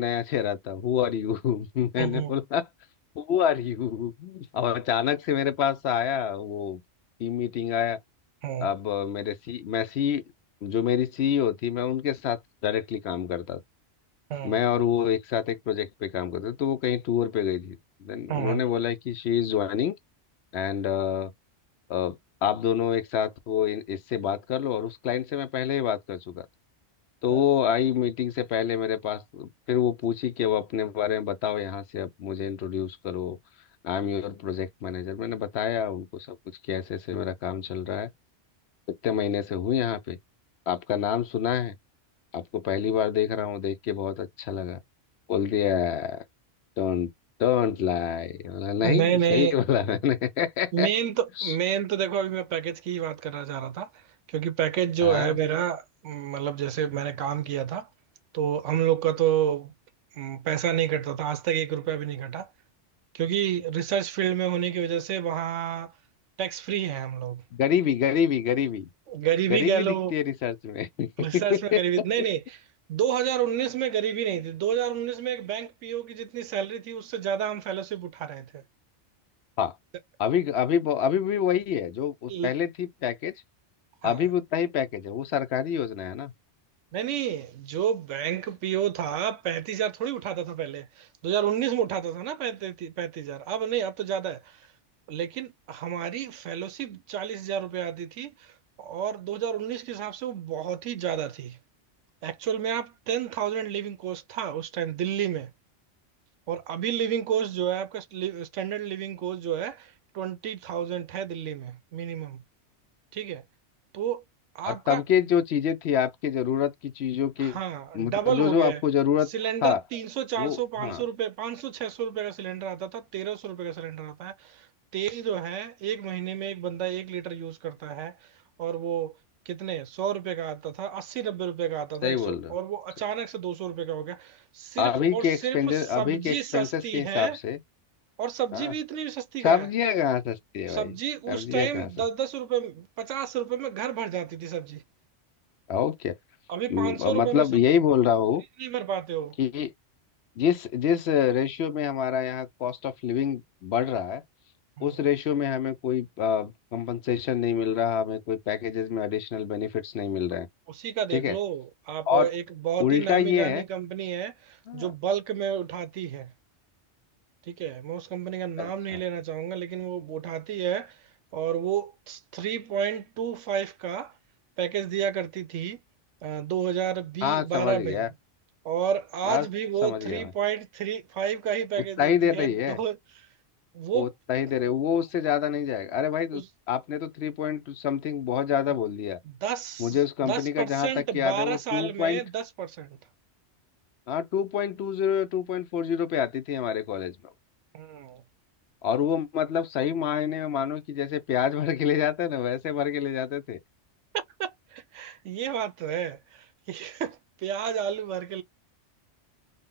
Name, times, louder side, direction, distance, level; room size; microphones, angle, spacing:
voice 1, 0.0-2.6 3.2-6.8 7.2-8.0 8.6-10.2 10.6-13.6 14.4-19.9 20.5-21.3 21.9-26.4 27.2-33.4 33.8-36.4 36.7-38.1 39.0-40.2 40.7-41.7 42.3-44.8 45.3-46.2 46.8-47.1 47.4-50.9 51.4-51.5 55.0-55.3 67.5-68.9 69.5-71.8 79.6-79.7 80.2-83.3 84.0-86.3 114.6-117.6 117.9-119.3 119.6-119.8 120.4-121.0 132.0-132.5 134.8-137.6 138.5-138.7 139.4-140.9 141.3-141.9 145.7-146.2 146.7-148.4 149.4-149.7 150.4-154.2 154.8-160.5 161.1-161.4 162.1-162.3 162.8-163.6 164.7-164.9 168.6-169.0 177.2-178.1 179.3-179.5 179.8-180.3 182.0-182.8 183.9-189.2 189.8-192.2 194.1-197.2 198.8-203.6, left 9 dB, 70° left, 0.8 m, -27 dB
voice 2, 2.0-2.3 8.4-8.7 14.3-14.6 18.3-18.7 27.3-27.4 48.8-49.6 50.7-53.9 54.3-57.9 58.3-59.7 60.2-62.5 63.1-65.9 66.4-67.4 69.1-70.1 71.2-72.4 72.9-78.6 82.3-82.5 84.0-84.2 86.9-94.4 95.1-98.3 98.8-101.6 102.2-105.5 106.5-112.4 113.1-113.4 113.9-114.2 114.5-115.0 117.4-118.8 119.3-124.7 124.9-128.1 128.6-129.1 129.5-137.4 138.2-139.7 140.7-144.8 146.5-147.4 148.6-149.3 154.8-154.9 160.7-166.3 167.5-170.9 171.3-174.1 174.6-175.8 176.2-178.1 178.6-183.0 183.7-184.1 186.3-186.5 189.3-193.0 197.7-198.2 204.4-206.2 206.7-207.2 207.4-208.4, right 9 dB, 90° right, 1.0 m, -30 dB
3.9 x 2.1 x 3.6 m
omnidirectional pair, 1.2 m